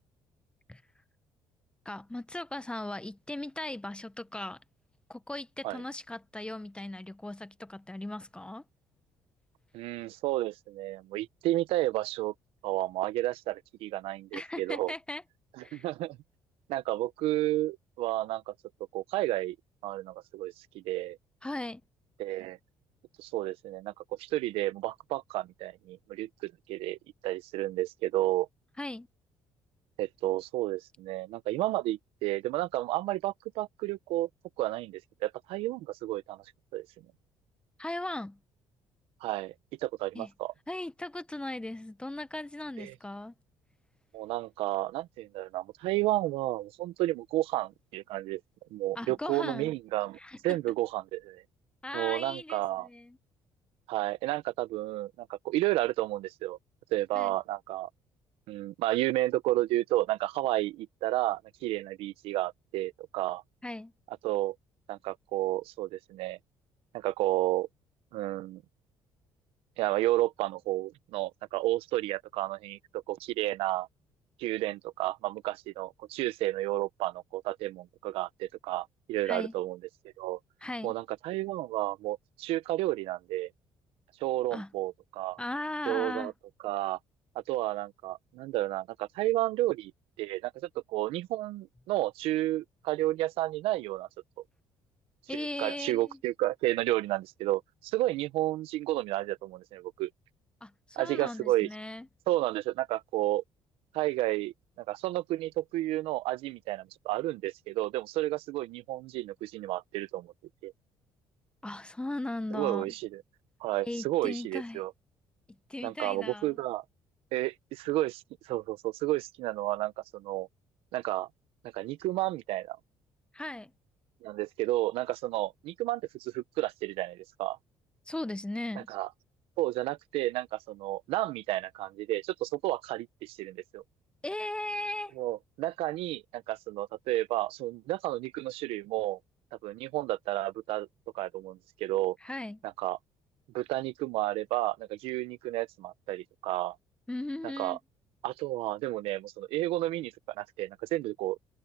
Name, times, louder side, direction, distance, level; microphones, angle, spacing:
voice 1, 1.8-4.6 5.1-8.6 14.3-15.2 15.6-15.8 21.4-21.8 28.8-29.1 37.8-38.4 40.1-40.3 40.7-43.3 48.9-49.7 50.2-50.4 51.8-53.2 57.1-57.3 63.6-63.9 79.2-79.5 80.6-80.9 84.5-84.7 85.4-86.3 95.3-96.2 100.6-102.1 111.6-112.9 113.8-114.8 115.7-116.6 123.3-123.7 128.1-128.9 134.2-135.1 142.2-142.6 147.1-147.8, left 1 dB, 10° left, 0.9 m, -38 dB
voice 2, 9.7-12.3 12.6-14.9 15.6-16.2 16.7-18.5 18.9-19.5 19.8-21.2 22.2-22.6 23.2-23.9 24.2-27.0 27.2-28.5 30.0-34.3 34.6-36.4 36.7-36.9 39.2-39.5 39.8-40.5 42.8-42.9 44.1-48.4 48.7-50.2 50.4-51.4 51.9-52.9 53.9-56.6 56.9-57.9 58.5-63.4 64.1-64.5 64.9-66.4 66.9-67.7 68.1-68.6 69.8-73.9 74.4-79.9 80.2-80.4 80.8-83.5 84.2-85.4 85.8-86.3 86.6-87.0 87.3-89.9 90.2-94.1 95.3-100.1 101.0-101.7 102.3-103.4 103.9-104.5 104.9-110.3 110.6-110.7 112.5-113.2 113.6-114.9 115.8-116.8 117.3-120.5 120.9-121.3 121.7-122.8 124.2-127.6 128.7-129.1 129.6-133.8 135.2-139.2 139.6-140.9 141.1-142.2 142.6-143.0 143.5-146.8 147.4-147.8 148.2-151.4, right 16 dB, 80° right, 1.0 m, -31 dB
supercardioid pair, 75°, 10 cm